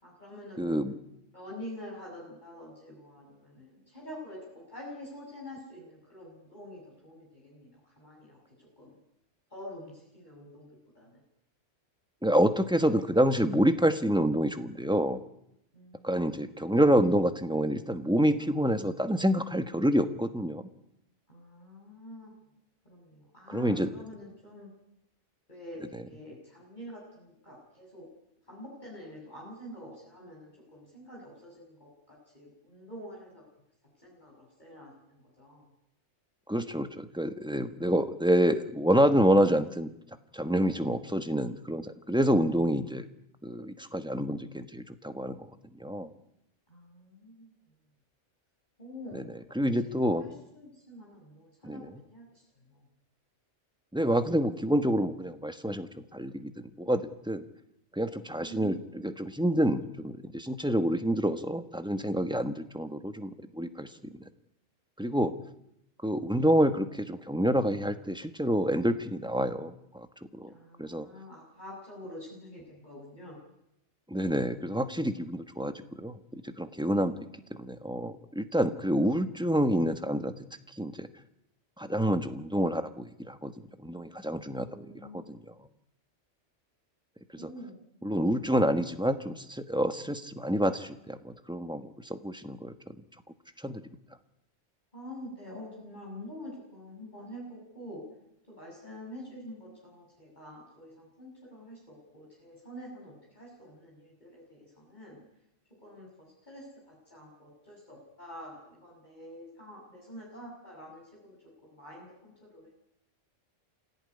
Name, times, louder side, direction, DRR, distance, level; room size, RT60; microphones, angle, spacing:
voice 1, 0.0-0.8 1.3-9.0 9.5-11.2 15.7-16.4 21.3-22.3 22.9-24.7 25.5-28.1 28.5-33.4 34.0-35.7 46.7-47.5 48.8-52.8 58.4-58.8 70.5-73.4 84.4-85.6 87.4-87.8 94.9-98.0 98.5-105.2 105.8-111.4 111.6-112.7, equal, 35° left, -4 dB, 7.1 m, -47 dB
voice 2, 0.6-0.9 12.2-15.2 16.0-20.7 23.5-23.9 36.5-39.9 40.3-43.1 43.4-45.5 45.8-46.1 49.1-49.2 49.5-50.2 51.6-51.8 53.9-56.5 56.8-57.4 57.9-64.1 65.0-65.3 66.0-70.1 70.3-70.5 70.8-71.1 74.1-77.1 77.6-80.3 80.8-81.1 81.8-83.5 83.8-84.7 85.1-85.4 87.3-87.5 88.0-92.9 93.6-93.8, equal, 5° right, 8 dB, 1.3 m, -28 dB
26.5 x 17.0 x 9.8 m, 0.81 s
omnidirectional pair, 1.3 m